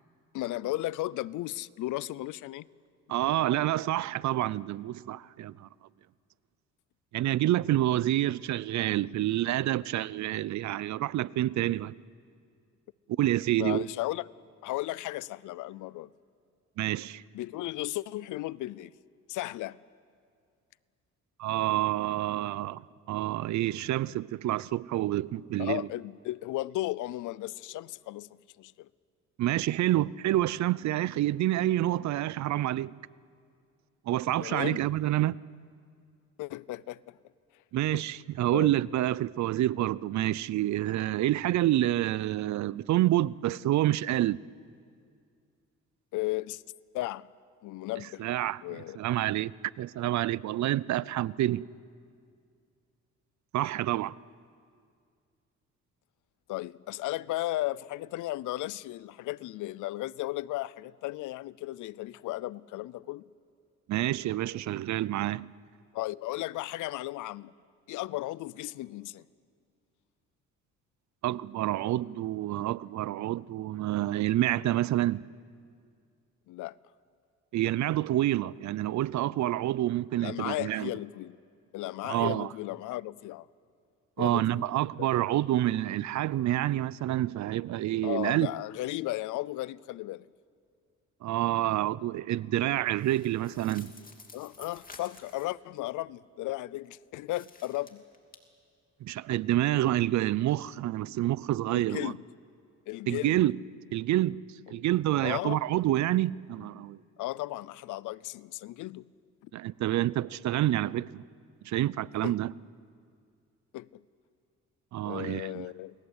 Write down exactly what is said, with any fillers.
ما انا بقول لك اهو الدبوس له راس وملوش عينيه. اه لا لا صح طبعا، الدبوس صح، يا نهار ابيض. يعني اجيب لك في الموازير شغال، في الادب شغال، يعني اروح لك فين تاني بقى؟ قول يا سيدي قول. معلش هقول لك هقول لك حاجه سهله بقى المره دي. ماشي. بيتولد الصبح يموت بالليل، سهله. اه اه ايه، الشمس بتطلع الصبح وبتموت اه بالليل؟ ال- ال- هو الضوء عموما، بس الشمس خلاص مفيش مشكله. ماشي، حلو حلوه الشمس يا اخي، يديني اي نقطة يا اخي، حرام عليك، ما بصعبش عليك تمام. ابدا انا. ماشي، اقول لك بقى في الفوازير برضو. ماشي، آه، ايه الحاجة اللي بتنبض بس هو مش قلب؟ آه، الساعه والمنبه الساعة. يا و... سلام عليك يا سلام عليك، والله انت افهمتني. صح طبعا. طيب اسالك بقى في حاجه تانية، يعني بلاش الحاجات اللي الالغاز دي، اقول لك بقى حاجات تانية يعني كده زي تاريخ وادب والكلام ده كله. ماشي يا باشا، شغال معاه. طيب اقول لك بقى حاجه معلومه عامه. ايه اكبر عضو في جسم الانسان؟ اكبر عضو اكبر عضو آه، المعدة مثلا. لا. هي المعدة طويلة، يعني لو قلت اطول عضو ممكن تبقى الامعاء هي المعدة. اللي طويله. الامعاء هي اللي اه طويله، الامعاء الرفيعه هي اللي اه، طويله. انما اكبر عضو من الحجم يعني مثلا، فهيبقى ايه؟ اه القلب. لا غريبه، يعني عضو غريب خلي بالك. اه، عضو الدراع، الرجل مثلا. اه اه فكر، قربنا قربنا، دراع رجل. قربنا. مش ع- الدماغ، الج- المخ، بس المخ صغير برضه. الجلد. الجلد. الجلد الجلد الجلد يعتبر اه عضو يعني، يا نهار أبيض. اه طبعا احد اعضاء جسم الانسان جلده. لا انت انت بتشتغلني على فكرة، مش هينفع الكلام ده. اه يعني. آه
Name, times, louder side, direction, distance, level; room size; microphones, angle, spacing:
voice 1, 0.3-2.7 13.6-14.3 14.6-16.1 17.3-18.9 19.3-19.8 25.6-28.3 28.6-28.9 34.4-34.8 36.4-37.2 37.9-38.0 38.5-38.7 46.1-46.6 46.9-47.3 47.6-48.2 48.6-49.0 56.5-63.2 65.9-67.5 67.9-69.2 76.5-76.8 80.2-81.4 81.7-83.5 84.2-84.7 85.0-85.1 88.0-90.3 94.3-98.0 101.7-102.2 102.9-103.4 105.2-105.6 107.2-109.0 109.4-109.5 112.2-112.4 113.7-114.0 115.0-115.9, left 17 dB, 85° left, 0.6 m, -35 dB
voice 2, 3.1-5.7 7.1-11.9 13.2-13.9 16.8-17.2 21.4-25.9 29.4-32.9 34.1-35.4 37.7-44.4 48.2-51.7 53.5-54.2 63.9-65.5 71.2-75.2 77.5-80.9 82.0-82.5 84.2-88.5 91.2-94.0 99.0-102.1 103.1-103.6 103.9-104.4 104.7-107.0 109.5-111.2 111.6-112.5 114.9-115.7, right 14 dB, 65° right, 0.6 m, -28 dB
sound 1, 92.9-95.6 97.2-98.4, left 3 dB, 30° left, 2.8 m, -52 dB
29.0 x 20.5 x 8.1 m
cardioid pair, 90°, 30 cm